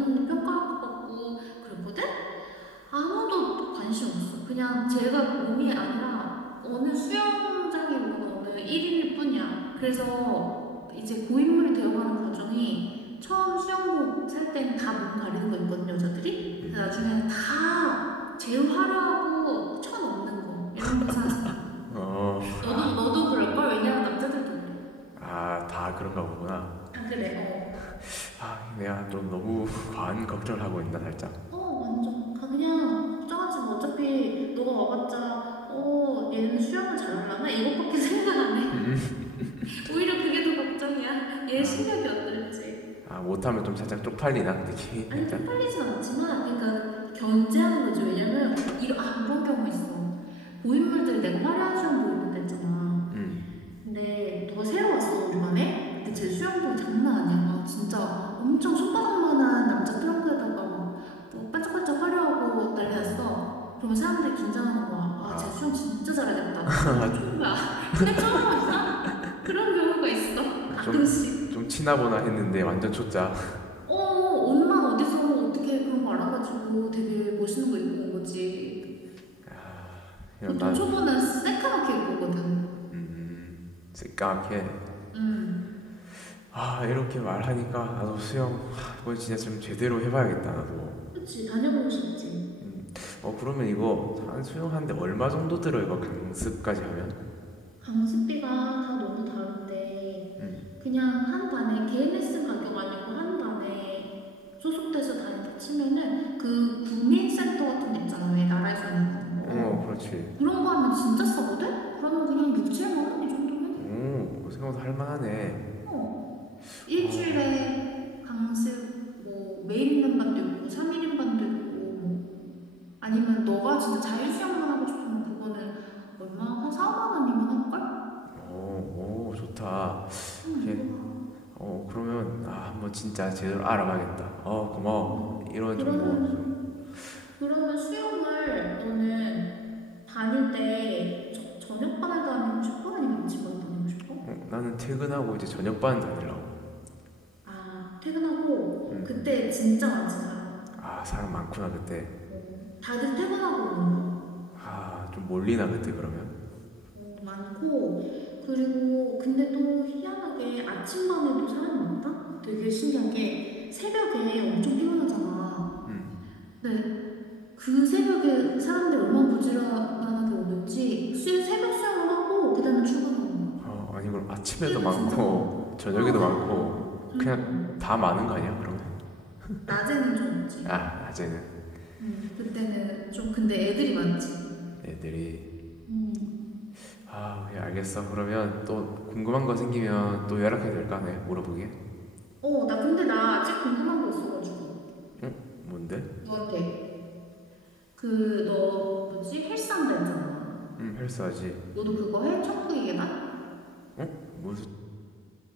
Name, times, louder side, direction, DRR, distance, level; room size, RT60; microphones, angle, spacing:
voice 1, 0.0-6.3 6.6-10.5 10.9-12.8 13.2-16.4 16.7-18.0 18.4-21.7 22.4-24.7 26.9-27.6 31.5-38.7 39.7-42.8 45.1-46.9 47.1-53.1 53.8-63.4 63.8-68.9 69.5-71.3 73.9-78.8 80.5-82.6 85.1-85.6 91.1-92.5 97.8-100.3 100.8-104.1 104.6-109.8 110.4-113.8 115.8-116.2 116.9-117.8 118.2-118.9 119.2-122.5 123.0-127.9 130.4-131.1 135.0-135.3 135.8-136.4 137.4-139.5 140.1-144.2 147.4-148.7 149.0-150.6 152.3-154.1 156.9-165.7 166.6-166.9 167.6-173.6 174.6-175.4 175.9-176.7 177.1-177.8 179.6-180.7 182.0-184.5 185.9-186.4 192.4-194.8 196.2-196.7 198.0-200.5 201.7-203.2, right 1 dB, 60° right, -2 dB, 1.5 m, -27 dB
voice 2, 16.6-17.0 20.8-21.0 21.2-21.5 21.9-23.0 25.2-26.7 27.7-31.3 38.7-39.9 41.6-41.8 43.0-45.4 48.6-48.8 53.1-53.4 56.1-56.3 62.9-63.2 65.3-65.5 66.7-67.1 67.9-68.8 69.0-69.5 70.7-71.0 71.5-73.6 79.5-80.8 82.9-83.6 83.9-84.8 86.0-90.9 92.6-97.1 100.4-100.6 109.5-110.3 113.8-115.6 116.6-117.4 128.3-130.8 131.6-135.1 135.5-136.2 136.9-137.4 144.2-146.6 148.9-149.1 150.8-152.1 154.5-156.3 165.9-166.1 173.6-175.4 175.8-176.7 177.2-177.4 177.8-178.9 179.4-179.8 180.6-181.5 181.8-182.3 184.8-185.4 186.7-191.7 195.2-195.3 195.6-196.1 200.8-201.6 204.0-204.7, equal, ahead, 1 dB, 0.7 m, -31 dB
9.8 x 6.6 x 6.9 m, 2.2 s
head